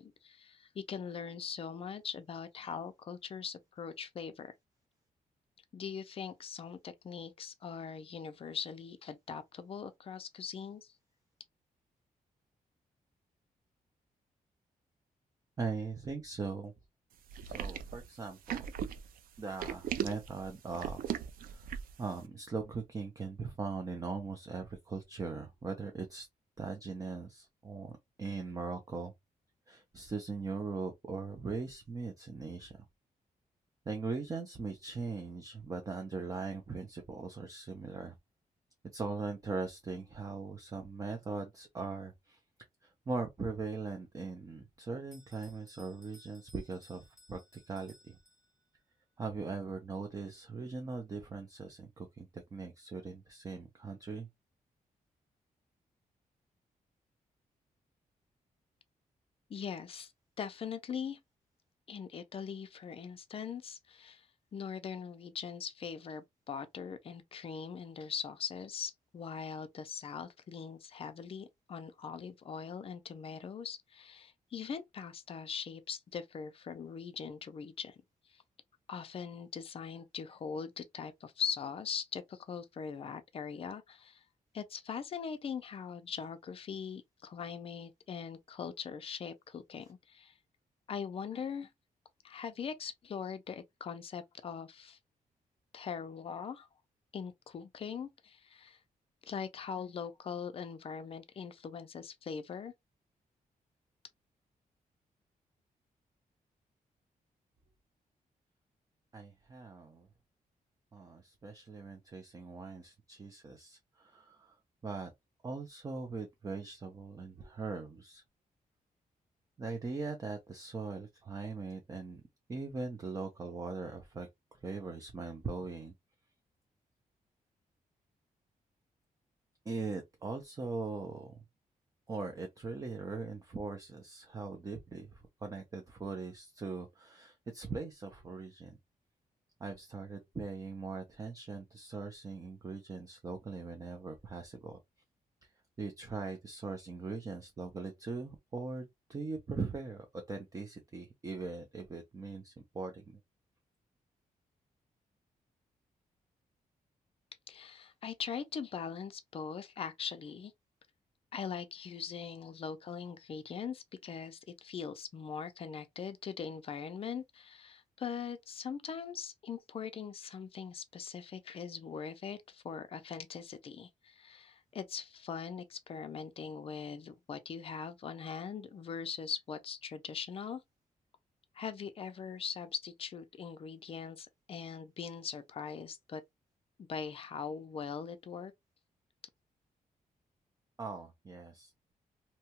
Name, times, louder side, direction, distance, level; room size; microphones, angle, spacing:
voice 1, 0.0-4.5 5.7-10.9 59.5-60.1 60.4-61.2 61.9-64.3 64.5-78.0 78.3-78.4 78.9-84.2 84.5-90.3 90.9-91.7 92.2-95.0 95.7-96.7 97.1-98.8 99.2-102.7 157.5-160.5 161.3-180.6 181.5-186.2 186.9-188.5, left 7 dB, 40° left, 0.4 m, -41 dB
voice 2, 15.6-16.7 17.4-18.7 19.4-21.0 21.4-21.7 22.0-26.3 26.6-27.9 28.2-29.1 29.7-32.8 33.9-38.2 38.9-42.4 42.8-48.2 49.2-54.3 109.1-110.1 110.9-114.6 114.8-115.1 115.4-118.2 119.6-122.2 122.5-124.3 124.6-125.9 129.7-131.3 132.1-138.8 139.6-144.8 145.4-145.5 145.8-153.2 190.8-191.7, right 4 dB, 25° right, 0.5 m, -40 dB
sound 1, 17.3-22.0, right 9 dB, 80° right, 0.4 m, -38 dB
Bell, 45.1-48.8, equal, 5° right, 0.8 m, -62 dB
2.7 x 2.2 x 2.8 m
wide cardioid pair, 160°, 15 cm